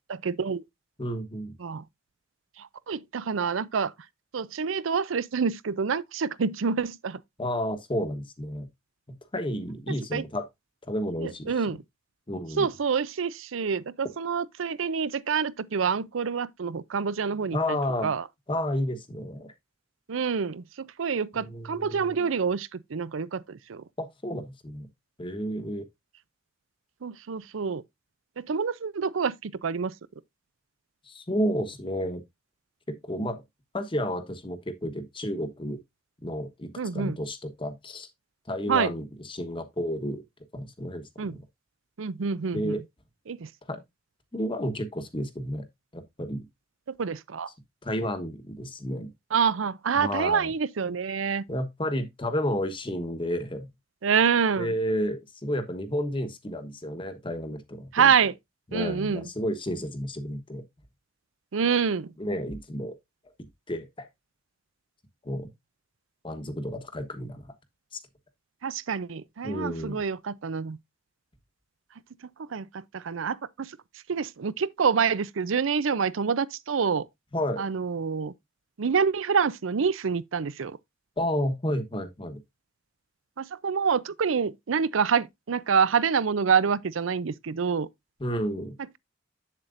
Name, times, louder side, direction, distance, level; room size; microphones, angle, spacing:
voice 1, 0.2-0.6 1.6-1.8 2.6-3.9 4.3-7.2 10.1-10.2 11.2-11.8 12.6-17.8 18.0-18.2 20.1-23.8 27.0-27.8 28.4-29.9 36.8-37.2 38.7-38.9 41.2-41.4 42.0-42.8 43.3-43.5 47.0-47.5 49.3-51.5 54.0-54.7 57.9-58.3 58.7-59.3 61.5-62.1 68.6-70.8 72.5-73.7 74.1-77.1 77.6-78.3 78.8-80.8 83.4-87.9, right 6 dB, 75° right, 0.5 m, -27 dB
voice 2, 1.0-1.5 7.4-8.7 9.1-10.5 10.9-11.7 12.3-12.7 17.5-18.1 18.5-19.5 21.3-22.3 24.0-24.9 25.2-25.9 31.1-32.2 32.9-33.4 33.7-35.8 36.2-38.1 38.5-40.2 40.5-41.4 42.5-42.8 43.7-43.8 44.3-45.6 45.9-46.4 47.8-49.1 49.9-50.5 51.5-53.7 54.6-58.1 58.7-60.6 62.2-62.9 63.7-64.1 65.2-65.5 66.2-67.5 67.9-68.0 69.4-70.0 77.3-77.6 81.2-82.4 88.2-88.8, equal, 25° left, 1.2 m, -31 dB
8.0 x 7.4 x 2.5 m
head